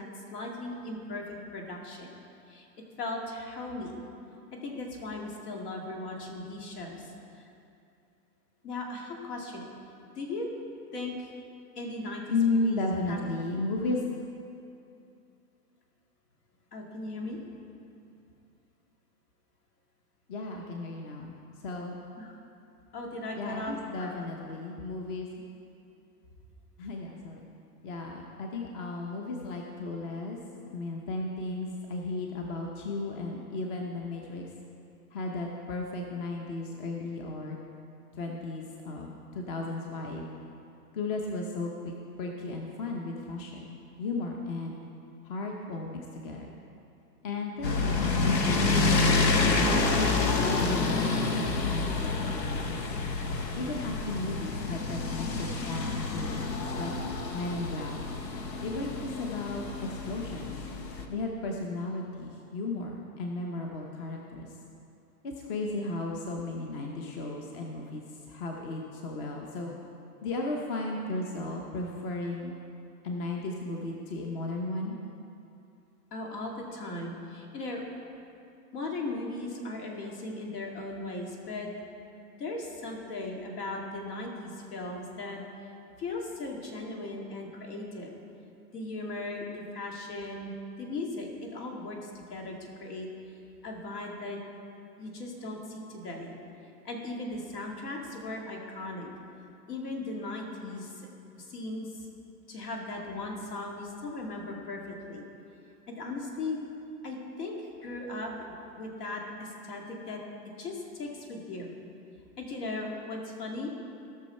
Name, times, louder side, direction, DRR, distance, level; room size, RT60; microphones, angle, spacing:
voice 1, 0.0-2.1 2.5-2.7 3.0-3.9 4.6-7.1 7.4-7.5 8.6-9.7 10.1-10.5 10.9-11.3 11.8-12.7 13.1-13.2 16.7-17.4 22.2-22.3 22.9-24.3 76.1-77.8 78.7-81.7 82.4-85.4 86.0-88.1 88.7-93.1 93.6-94.4 95.0-96.3 96.8-99.2 99.7-101.1 101.4-102.1 102.5-105.3 105.9-106.6 107.0-108.3 108.8-110.2 110.6-111.7 112.4-113.7, left 2 dB, 70° left, 0 dB, 2.3 m, -38 dB
voice 2, 12.3-14.0 20.3-21.9 23.3-25.3 26.8-27.4 27.8-30.4 30.7-34.4 35.1-37.6 38.1-40.3 40.9-41.9 42.2-44.7 45.2-46.5 47.2-52.8 53.5-56.9 57.3-58.0 58.6-60.6 61.1-64.5 65.2-69.7 70.2-72.5 73.0-75.0, left 2 dB, 35° left, 1 dB, 0.9 m, -34 dB
sound 1, 47.6-61.1, left 3 dB, 85° left, 1.3 m, -28 dB
17.0 x 6.5 x 4.3 m, 2.6 s
hypercardioid pair, 145°, 48 cm